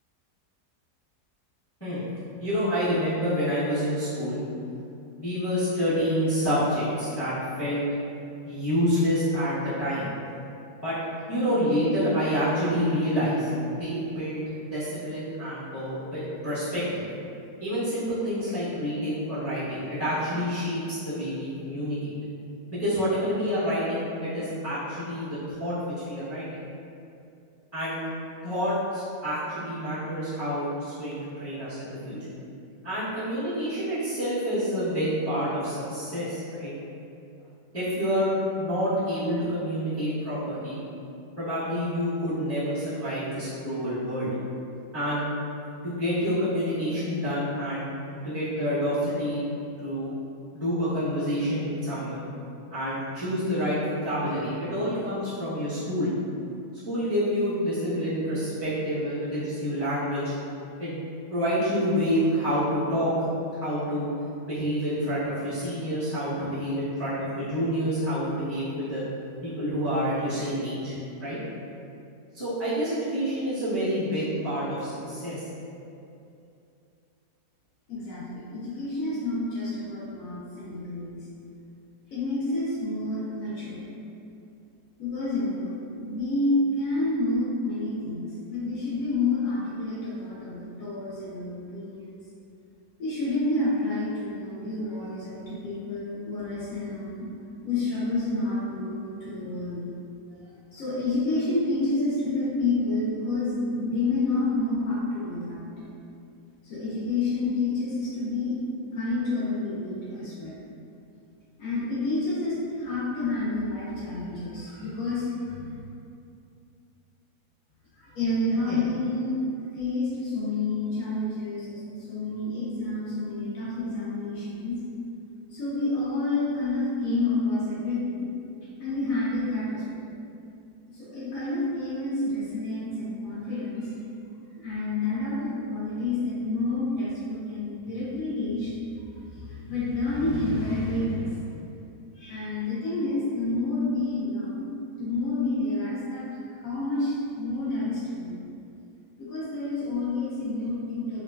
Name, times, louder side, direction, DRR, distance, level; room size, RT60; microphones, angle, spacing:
voice 1, 2.4-4.4 5.2-7.8 8.4-10.1 10.8-11.0 11.3-13.5 13.8-17.0 17.6-22.0 22.7-25.7 26.1-26.4 27.7-28.0 28.4-32.2 32.8-36.7 37.7-40.8 41.4-44.3 44.9-45.3 45.8-47.8 48.2-49.4 49.8-50.1 50.5-52.3 52.7-56.1 56.8-60.2 60.8-60.9 61.3-63.1 63.6-64.1 64.4-69.0 69.4-71.4 72.3-75.4 118.6-118.8, equal, 15° left, -14 dB, 0.6 m, -28 dB
voice 2, 77.9-81.2 82.1-83.8 85.0-92.2 93.0-97.3 97.6-99.8 100.7-105.6 106.6-108.5 108.9-110.6 111.6-115.8 117.9-119.4 119.7-124.8 125.5-128.3 128.8-130.0 130.9-133.9 134.6-138.7 139.1-141.5 142.2-144.7 145.0-146.3 146.6-148.3 149.2-151.2, left 2 dB, 65° left, -9 dB, 1.0 m, -29 dB
3.0 x 2.2 x 2.2 m, 2.6 s
omnidirectional pair, 1.7 m